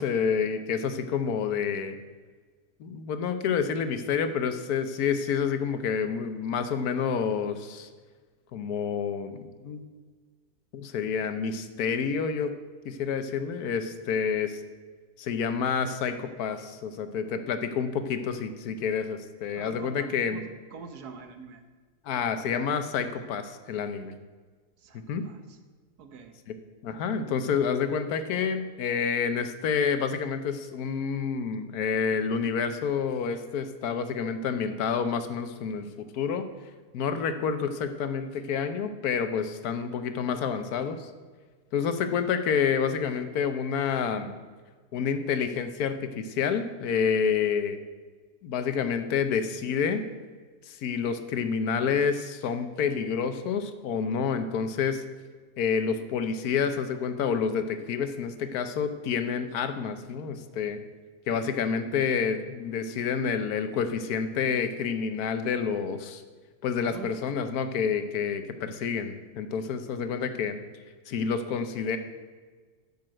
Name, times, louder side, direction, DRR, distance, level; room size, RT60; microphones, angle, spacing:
voice 1, 0.0-2.0 2.8-7.9 8.5-9.9 10.7-12.6 12.8-14.6 15.2-20.4 22.0-24.1 25.1-25.2 26.5-26.6 26.8-35.9 36.1-36.5 36.9-41.1 41.7-44.4 44.9-47.8 48.4-50.0 50.7-55.0 55.6-60.8 61.3-66.2 66.6-70.6 71.1-72.0, left 6 dB, 75° left, 9 dB, 1.3 m, -28 dB
voice 2, 19.5-20.4 20.7-21.6 24.8-25.6 26.0-26.4 66.9-67.2, right 4 dB, 80° right, 7 dB, 1.5 m, -44 dB
10.5 x 5.5 x 7.7 m, 1.4 s
omnidirectional pair, 1.6 m